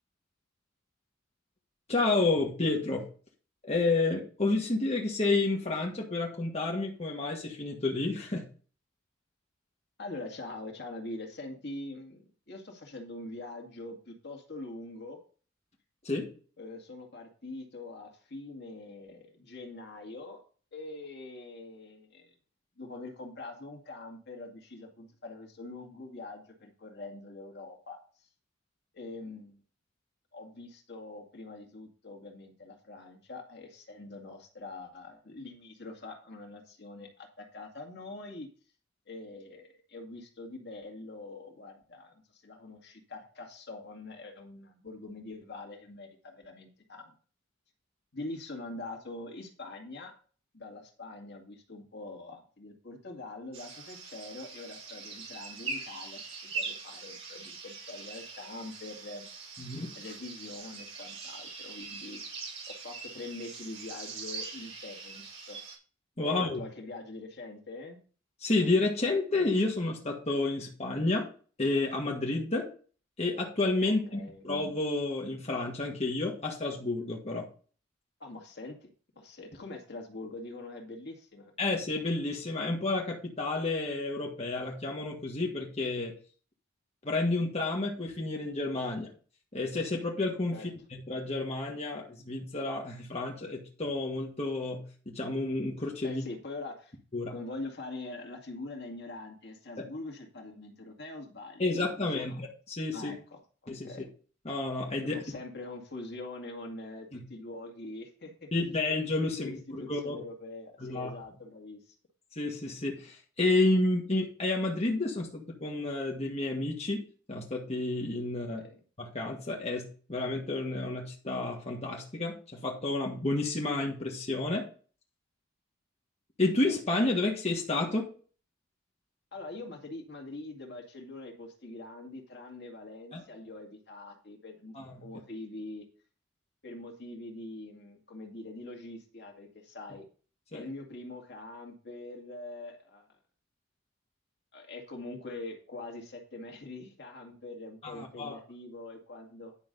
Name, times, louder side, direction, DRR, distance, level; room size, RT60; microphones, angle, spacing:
voice 1, 1.9-3.1 3.6-8.5 16.0-16.3 59.6-59.9 66.2-66.6 68.4-71.3 71.6-72.7 73.2-77.5 81.6-86.2 87.0-89.1 89.5-96.2 97.1-97.3 101.6-103.1 103.7-103.9 104.4-105.2 107.1-107.2 108.5-110.2 110.8-111.1 112.3-117.0 117.3-118.6 119.0-124.7 126.4-128.1 133.1-133.2 134.7-135.1 140.5-140.6 147.8-148.3, left 2 dB, 35° left, -1 dB, 1.7 m, -30 dB
voice 2, 10.0-15.2 16.6-20.4 20.7-22.3 22.8-28.0 28.9-29.6 30.3-38.5 39.1-47.1 48.1-50.1 50.5-59.3 59.9-62.2 62.7-65.6 66.2-68.0 73.8-74.4 78.2-78.9 79.2-81.5 90.5-90.7 96.0-96.9 97.3-101.6 102.0-102.4 102.9-103.4 103.8-104.1 105.1-108.5 109.4-112.0 118.5-118.8 129.3-135.9 136.6-140.1 140.5-143.1 144.5-149.6, left 2 dB, 55° left, 3 dB, 2.1 m, -44 dB
sound 1, 53.5-65.8, right 4 dB, 30° right, 5.3 m, -42 dB
10.5 x 6.2 x 3.9 m, 0.39 s
head